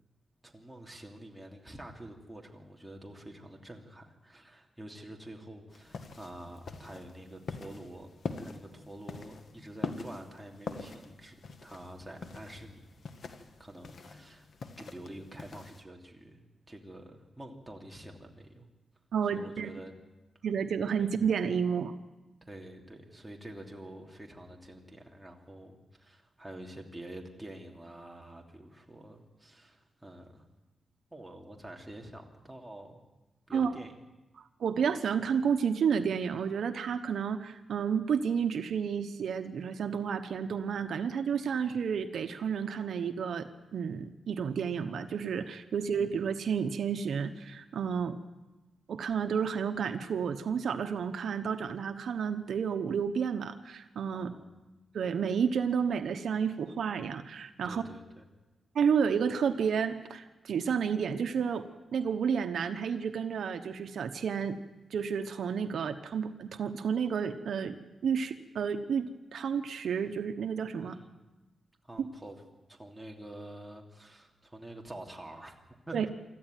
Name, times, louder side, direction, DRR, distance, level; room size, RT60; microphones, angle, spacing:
voice 1, 0.4-8.1 8.4-11.4 11.6-12.9 13.2-13.3 13.6-14.5 14.8-16.4 16.7-18.7 19.3-19.9 21.0-21.1 22.5-30.4 31.1-33.0 33.5-34.0 54.1-54.5 57.6-58.3 70.8-71.1 71.8-72.3 72.7-75.6 75.9-76.1, right 1 dB, 5° right, 1 dB, 2.9 m, -47 dB
sound 1, 5.7-15.8, left 4 dB, 60° left, 1.7 m, -44 dB
voice 2, 19.1-19.7 20.4-21.9 33.5-33.7 34.6-48.2 48.9-54.3 54.9-57.8 58.7-64.6 64.9-67.8 68.0-71.0 72.0-72.1 75.9-76.1, right 7 dB, 80° right, 8 dB, 1.1 m, -31 dB
25.5 x 14.0 x 9.3 m, 1.1 s
wide cardioid pair, 125°, 0 cm